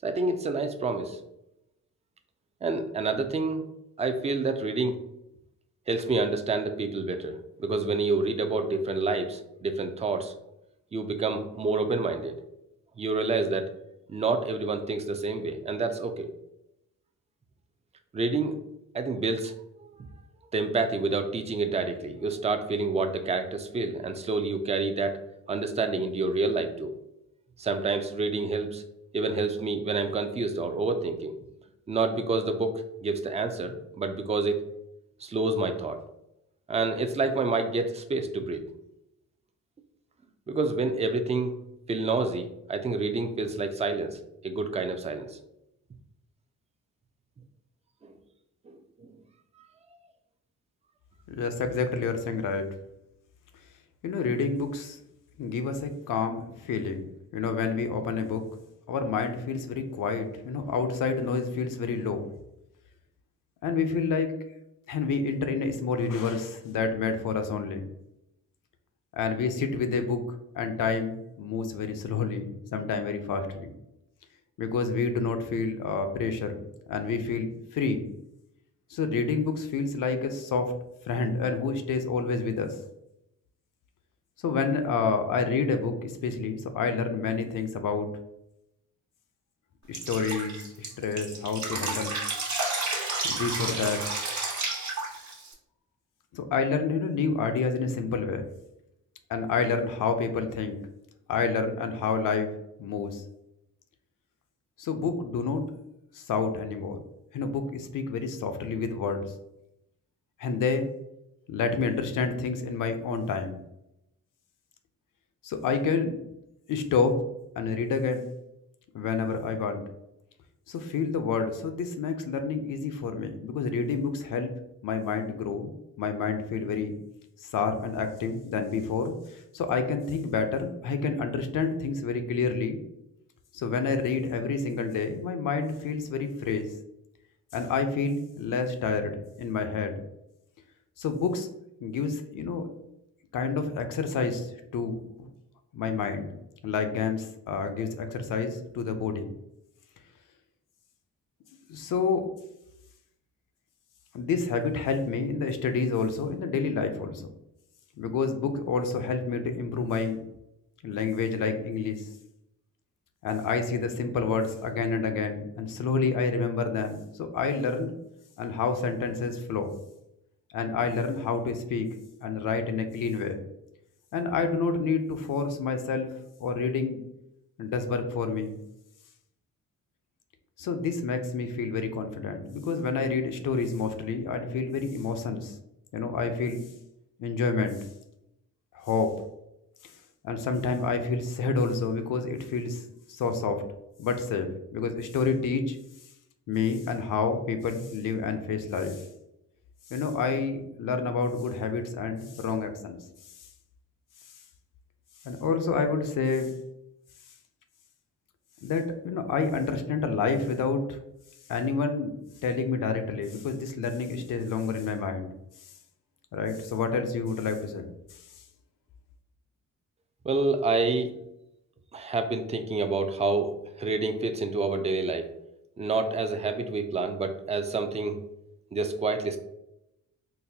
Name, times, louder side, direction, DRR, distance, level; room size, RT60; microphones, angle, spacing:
voice 1, 0.0-1.2 2.6-3.6 4.0-5.0 5.9-10.3 10.9-12.4 13.0-13.7 14.1-16.3 18.1-18.6 18.9-19.5 19.8-20.1 20.5-25.2 25.5-26.9 27.6-28.8 29.1-31.3 31.9-34.7 35.2-36.0 36.7-38.7 40.5-41.5 41.9-45.4 48.0-48.1 48.7-49.1 220.2-221.1 221.9-225.3 225.8-228.3 228.7-229.4, right 3 dB, 20° right, 8 dB, 0.3 m, -28 dB
voice 2, 51.3-52.7 54.0-55.0 55.4-57.1 57.3-58.4 58.9-62.2 63.6-64.3 64.9-67.8 69.1-70.2 70.5-73.7 74.6-76.6 76.9-78.1 78.9-80.7 81.1-82.7 84.4-88.1 89.9-92.2 93.2-94.0 96.3-98.4 99.3-100.8 101.3-102.5 102.8-103.2 104.8-105.6 106.1-107.0 107.3-109.3 110.4-110.9 111.5-113.6 115.4-116.1 116.7-117.2 117.6-118.3 118.9-119.8 120.7-124.5 124.8-126.9 127.4-132.8 133.5-136.7 137.5-140.0 141.0-141.5 141.8-142.7 143.3-145.3 145.7-146.3 146.6-149.3 151.7-152.2 154.1-157.3 158.0-160.2 160.8-162.0 163.2-167.9 168.4-169.7 170.5-171.9 172.2-173.4 174.1-176.1 176.4-177.0 177.6-178.6 180.6-185.6 185.9-186.7 187.2-187.9 188.7-189.2 190.2-192.8 193.1-193.7 194.0-195.8 196.5-199.0 199.9-203.0 205.2-206.5 208.6-211.0 211.5-212.1 212.4-215.3 216.3-217.9, left 5 dB, 70° left, 7 dB, 0.5 m, -29 dB
Drip, 89.9-95.5, right 3 dB, 55° right, 1.0 m, -31 dB
3.9 x 2.2 x 2.7 m, 0.83 s
cardioid pair, 80°, 33 cm